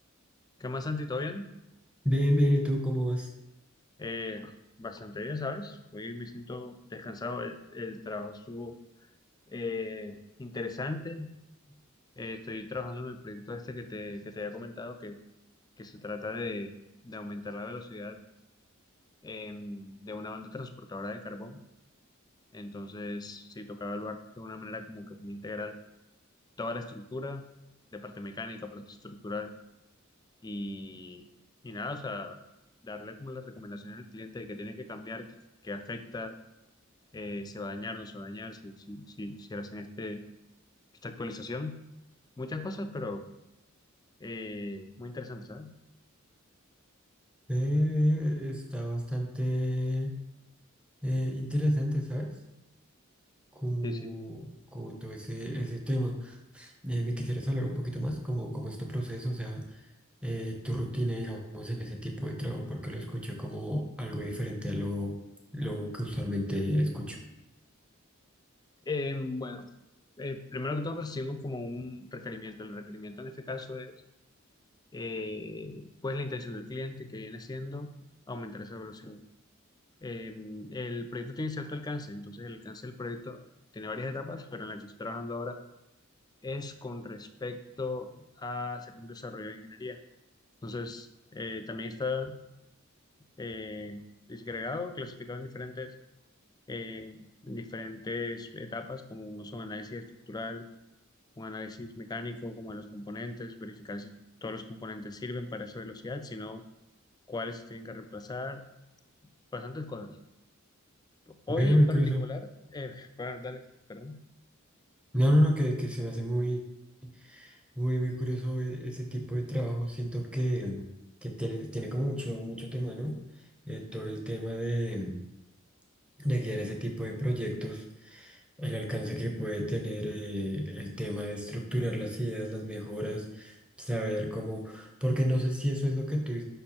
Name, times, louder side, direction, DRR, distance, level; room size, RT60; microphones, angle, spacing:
voice 1, 0.6-1.5 4.0-4.5 4.8-8.8 9.5-11.3 12.2-15.2 15.8-16.7 17.0-18.2 19.2-21.6 22.5-25.7 26.6-27.5 27.9-29.5 30.4-31.3 31.6-32.4 32.8-35.3 35.6-36.4 37.1-40.2 41.0-41.8 42.4-43.2 44.2-45.7 53.8-54.2 68.9-69.7 70.2-73.9 74.9-77.9 78.3-79.2 80.0-83.4 83.7-85.6 86.4-88.1 88.4-90.0 90.6-92.4 93.4-95.9 96.7-100.7 101.4-104.1 104.4-106.6 107.3-108.6 109.5-110.2 111.3-112.5 112.7-113.6 113.9-114.2, left 2 dB, 20° left, 8 dB, 0.4 m, -38 dB
voice 2, 2.0-3.3 47.5-50.2 51.0-52.3 53.5-59.7 60.2-65.2 65.5-67.2 111.5-112.2 115.1-116.6 117.0-120.8 121.2-123.2 123.7-125.2 126.2-136.4, equal, 5° right, 2 dB, 0.7 m, -30 dB
5.4 x 4.4 x 4.3 m, 0.94 s
head